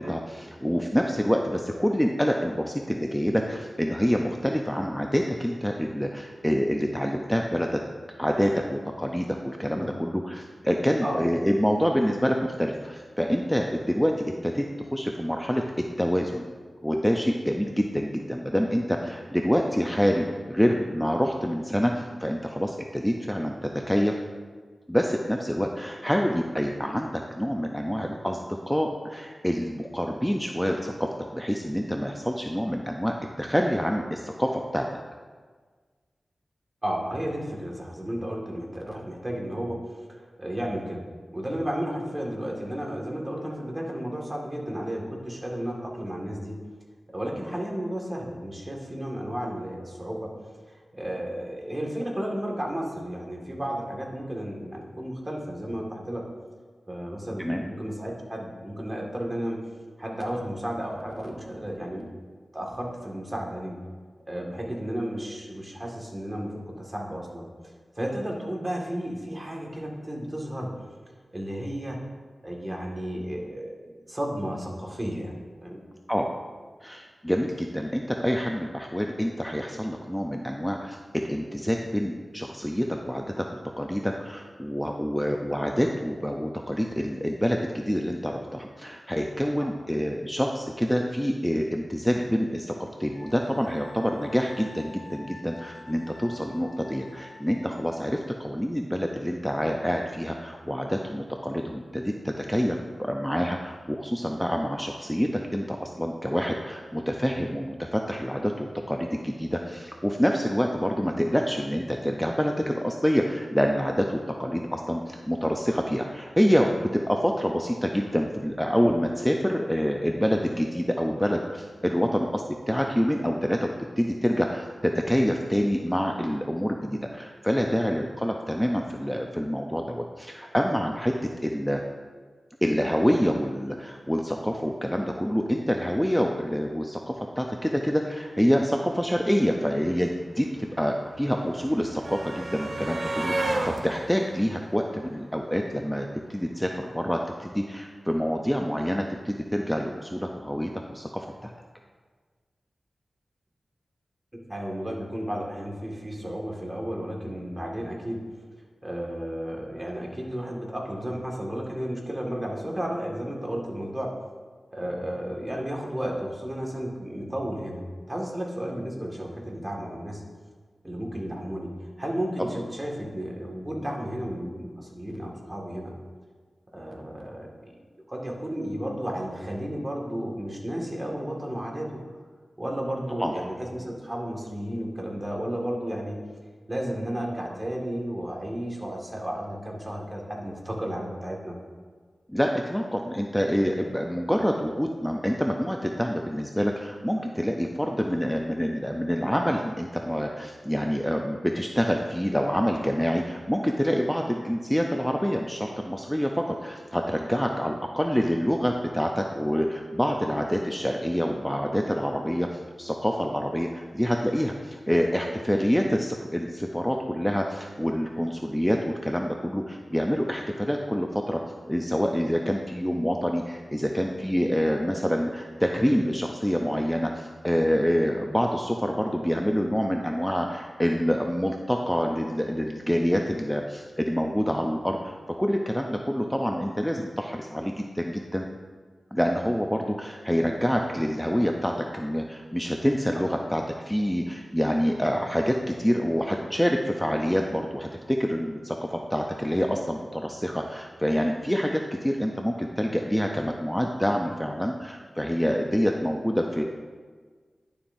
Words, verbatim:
وفي نفس الوقت بس كل القلق البسيط اللي جاي لك إن هي مختلفة عن عاداتك أنت ال آآ اللي اتعلمتها في بلدك، عاداتك وتقاليدك والكلام ده كله، آآ كان آه. آآ الموضوع بالنسبة لك مختلف، فأنت دلوقتي ابتديت تخش في مرحلة التوازن، وده شيء جميل جدًا، جدًا، ما دام أنت دلوقتي حالي غير ما رُحت من سنة، فأنت خلاص ابتديت فعلًا تتكيّف، بس في نفس الوقت حاول يبقى يبقى عندك نوع من أنواع الأصدقاء المقاربين شوية لثقافتك، بحيث إن أنت ما يحصلش نوع من أنواع التخلّي عن الثقافة بتاعتك. آه، هي دي الفكرة صح، زي ما أنت قُلت محت الواحد محتاج إن هو آآ يعمل كده، وده اللي أنا باعمله حرفيًا دلوقتي، إن أنا زي ما أنت قُلت أنا في البداية كان الموضوع صعب جدًا عليّا، ما كنتش قادر إن أنا أتأقلم مع الناس دي، ولكن حاليًا الموضوع سهل، مش شايف فيه نوع من أنواع ال الصعوبة. آآ هي الفكرة كلّها لمّا أرجع مصر، يعني في بعض الحاجات ممكن أن يعني تكون مختلفة زي ما وضّحت لك، فمثلًا تمام، ممكن ما اساعدش حد، ممكن لا أضطر إن أنا حد عاوز مساعدة أو حاجة وأنا مش قادر يعني اتأخرت في المساعدة دي، آآ بحجة إن أنا مش مش حاسس إن أنا المفروض كنت أساعده أصلًا. فهي تقدر تقول بقى في في حاجة كده بت بتظهر اللي هي يعني آآ صدمة ثقافية يعني، فاهم؟ آه. جميل جدًا، أنت بأي حال من الأحوال أنت هيحصل لك نوع من أنواع الامتزاج بين شخصيتك وعاداتك وتقاليدك و و وعادات وب وتقاليد ال البلد الجديدة اللي أنت رُحتها، هيتكوّن آآ شخص كده فيه آآ امتزاج بين الثقافتين، وده طبعًا هيعتبر نجاح جدًا، جدًا، جدًا إن أنت توصل للنقطة ديّة، إن أنت خلاص عرفت قوانين البلد اللي أنت عا قاعد فيها وعاداتهم وتقاليدهم، ابتديت تتكيّف معاها، وخصوصًا بقى مع شخصيتك أنت أصلًا كواحد متفهم ومتفتح للعادات والتقاليد الجديدة، وفي نفس الوقت برضه ما تقلقش إن أنت ترجع بلدك الأصلية، لأن العادات والتقاليد أصلًا مترسخة فيها. هي بتبقى فترة بسيطة جدًا في ال أول ما تسافر آآ البلد الجديدة أو البلد الوطن الأصلي بتاعك يومين أو ثلاثة وتبتدي ترجع تتكيف تاني مع الأمور الجديدة، فلا داعي للقلق تمامًا في ال في الموضوع دوّة. أمّا عن حتة ال الهوية وال والثقافة والكلام ده كله، أنت الهوية وال والثقافة بتاعتك كده، كده هي ثقافة شرقية، فهي دي بتبقى فيها أصول الثقافة جدًا والكلام ده كله، فبتحتاج ليها في وقت من الأوقات لمّا تبتدي تسافر برّه، تبتدي في مواضيع معيّنة تبتدي ترجع لأصولك وهويتك والثقافة بتاعتك. أيوه الموضوع بيكون بعض الأحيان فيه فيه صعوبة في الأول، ولكن بعدين أكيد آآ يعني أكيد الواحد بيتأقلم زي ما حصل، ولكن هي المشكلة لمّا أرجع بس ولكن على رأيك زي ما أنت قُلت الموضوع آآ آآ يعني بياخد وقت وخصوصًا إن أنا أساسًا مطوّل هنا. كنت عاوز أسألك سؤال بالنسبة لشبكات الدعم أو الناس اللي ممكن يدعموني، هل ممكن ش اتفضل. أنت شايف إن وجود دعم هنا من من مصريين أو صحابي هنا آآ قد يكون ي برضه ع يخلّيني برضه مش ناسي أوي الوطن وعاداته، والّا برضه طبعًا. يعني بحيث مثلًا صحابي مصريين والكلام ده، والّا برضه يعني لازم إن أنا أرجع تاني وأعيش وأقعد س وأقعد لي كام شهر كده لحد ما أفتكر العادات بتاعتنا؟ لأ إطلاقًا، أنت آآ ب مجرد وجود م أنت مجموعة الدعم بالنسبة لك ممكن تلاقي فرد من آآ من ال من العمل أنت ما يعني آآ بتشتغل فيه لو عمل جماعي، ممكن تلاقي بعض الجنسيات العربية مش شرط المصرية فقط، هترجّعك على الأقل للغة بتاعتك وبعض العادات الشرقية والعادات العربية، الثقافة العربية دي هتلاقيها، آآ احتفاليات السف السفارات كلها والقنصليات والكلام ده كله، بيعملوا احتفالات كل فترة سواء إذا كان في يوم وطني، إذا كان في آآ مثلًا تكريم لشخصية معيّنة، آآ بعض السُفَر برضه بيعملوا نوع من أنواع الملتقى لل للجاليات ال اللي موجودة على الأرض، فكل الكلام ده كله طبعًا أنت لازم تحرص عليه جدًا، جدًا لأن هو برضه هيرجّعك للهوية بتاعتك، م مش هتنسى اللغة بتاعتك، في يعني آآ حاجات كتير وهتشارك في فعاليات برضه، هتفتكر الثقافة بتاعتك اللي هي أصلًا مترسّخة، فيعني في حاجات كتير أنت ممكن تلجأ ليها كمجموعات دعم فعلًا، فهي ديّة موجودة في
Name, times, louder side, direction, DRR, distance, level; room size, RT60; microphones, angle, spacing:
voice 1, 0.0-7.8 8.2-15.6 16.0-16.4 16.8-24.1 24.9-34.9 57.4-57.6 76.1-76.3 76.8-83.5 83.8-123.7 124.0-131.1 131.4-131.8 132.6-140.5 140.8-151.5 183.2-183.3 192.3-221.4 221.7-238.4 239.1-256.6, equal, 5° left, 2 dB, 0.5 m, -27 dB
voice 2, 36.8-41.0 41.3-46.6 47.1-50.3 50.7-56.2 56.9-59.6 60.0-62.1 62.5-63.8 64.3-67.4 68.0-70.7 71.3-72.0 72.4-73.8 74.1-75.3 75.6-75.8 89.6-89.7 154.3-158.2 158.8-164.1 164.7-167.8 168.1-170.2 170.8-175.9 176.7-177.7 178.1-182.0 182.6-186.2 186.7-191.5, equal, 25° right, -1 dB, 1.9 m, -33 dB
Wind instrument woodwind instrument, 93.1-98.0, left 3 dB, 55° left, 1.9 m, -47 dB
sound 1, 139.2-139.3 139.5-145.7 146.9-147.0 147.3-147.4, right 2 dB, 55° right, 0.7 m, -34 dB
11.0 x 7.1 x 2.7 m, 1.5 s
cardioid pair, 55°, 0 cm